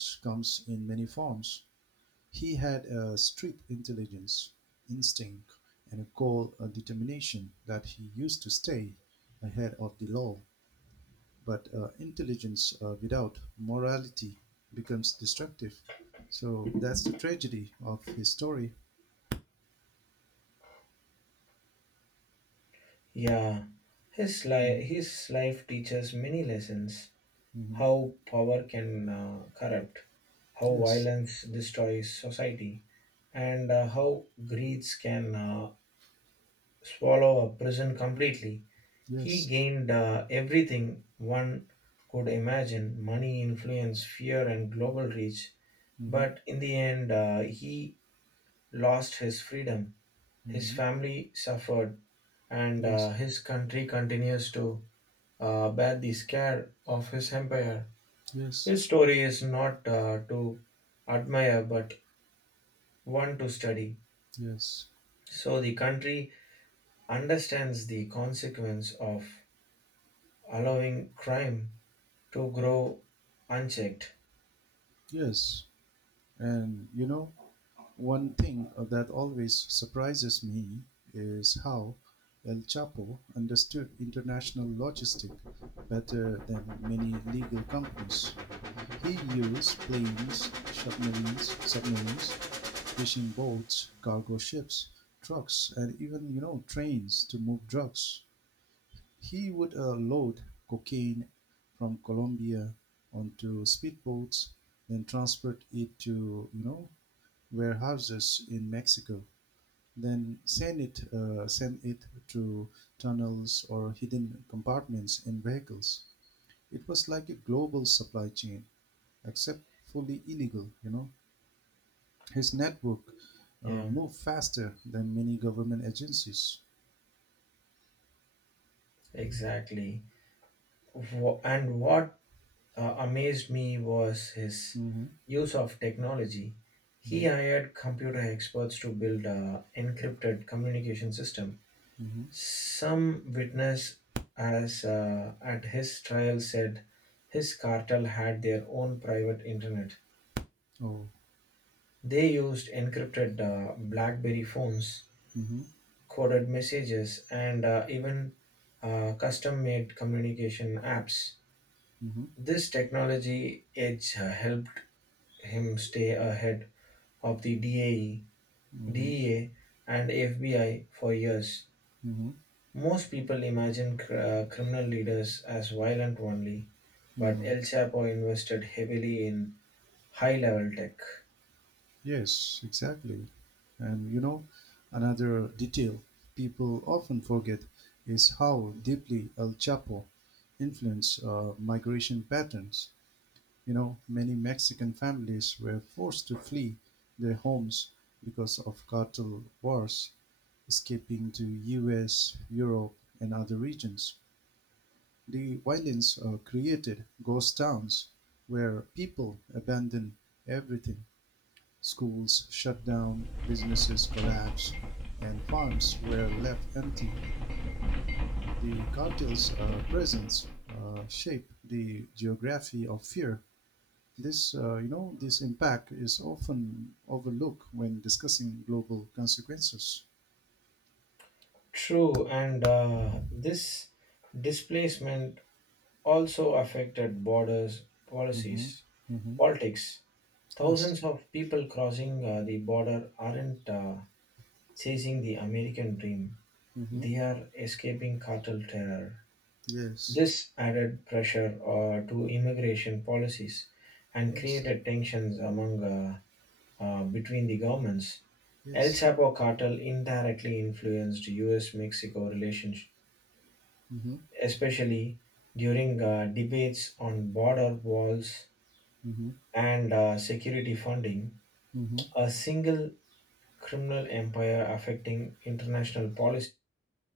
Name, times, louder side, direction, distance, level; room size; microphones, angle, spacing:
voice 1, 0.0-1.6 2.3-4.5 4.9-5.4 5.9-8.9 9.4-10.4 11.5-13.3 13.6-14.3 14.7-15.8 16.3-18.7 24.6-24.8 27.5-27.8 30.7-31.0 39.1-39.5 46.0-46.3 50.4-50.8 52.8-53.1 58.3-58.7 64.3-64.8 75.1-75.6 76.4-77.5 77.8-80.8 81.1-81.9 82.4-85.3 85.9-88.3 89.0-92.3 93.0-94.9 95.2-98.2 99.2-101.2 101.8-102.7 103.1-104.5 104.9-106.9 107.5-109.2 110.0-112.0 112.3-112.7 113.0-116.0 116.7-118.6 119.2-119.6 119.9-121.1 122.3-123.3 123.6-126.6 129.2-129.4 134.7-135.1 137.0-137.3 142.0-142.3 150.8-151.1 155.3-155.7 162.0-162.3 168.7-169.2 172.0-172.4 177.2-177.5 182.0-183.3 183.8-184.6 184.9-186.0 186.4-187.7 188.1-190.0 190.6-192.9 193.7-196.7 197.2-197.9 198.2-200.1 200.7-202.9 203.2-204.1 205.3-208.0 208.5-210.1 210.5-211.0 211.8-214.7 215.2-217.1 218.6-221.4 221.7-223.4 224.2-230.0 232.9-233.3 238.3-238.7 239.1-239.4 240.6-240.9 246.8-247.1 249.7-250.2 254.3-254.6 258.6-259.0 263.9-264.2 269.0-269.3 271.7-272.1, right 4 dB, 60° right, 0.5 m, -33 dB
voice 2, 15.9-16.2 16.6-17.2 18.1-18.2 20.6-20.8 23.1-23.6 24.1-27.0 27.7-29.9 30.6-32.8 33.3-35.7 36.8-38.6 39.2-41.6 42.1-45.5 46.1-47.9 48.7-49.9 50.5-52.0 52.5-54.8 55.4-57.8 58.7-60.6 61.1-61.9 63.1-63.9 65.3-66.4 67.1-69.4 70.4-71.7 72.3-73.0 73.5-74.1 123.6-123.9 129.1-130.0 130.9-132.1 132.8-134.7 135.3-136.5 137.0-141.5 142.3-143.9 144.4-146.8 147.3-149.9 152.0-155.0 156.1-158.3 158.8-161.3 162.4-164.7 165.4-166.6 167.2-168.2 168.9-169.5 169.9-171.6 172.7-176.7 177.2-179.5 180.1-181.2 231.7-233.8 234.3-235.3 236.0-237.8 238.1-238.7 239.4-240.0 240.6-244.0 244.8-246.3 246.9-249.1 250.1-256.2 256.8-258.2 258.7-262.8 264.3-265.1 265.5-268.4 269.5-271.4 272.1-272.9 273.6-276.5, equal, 20° left, 2.1 m, -31 dB
sound 1, 83.7-93.8, right 1 dB, 20° right, 1.1 m, -42 dB
sound 2, 212.7-221.2, equal, ahead, 0.7 m, -34 dB
3.4 x 2.7 x 3.1 m
head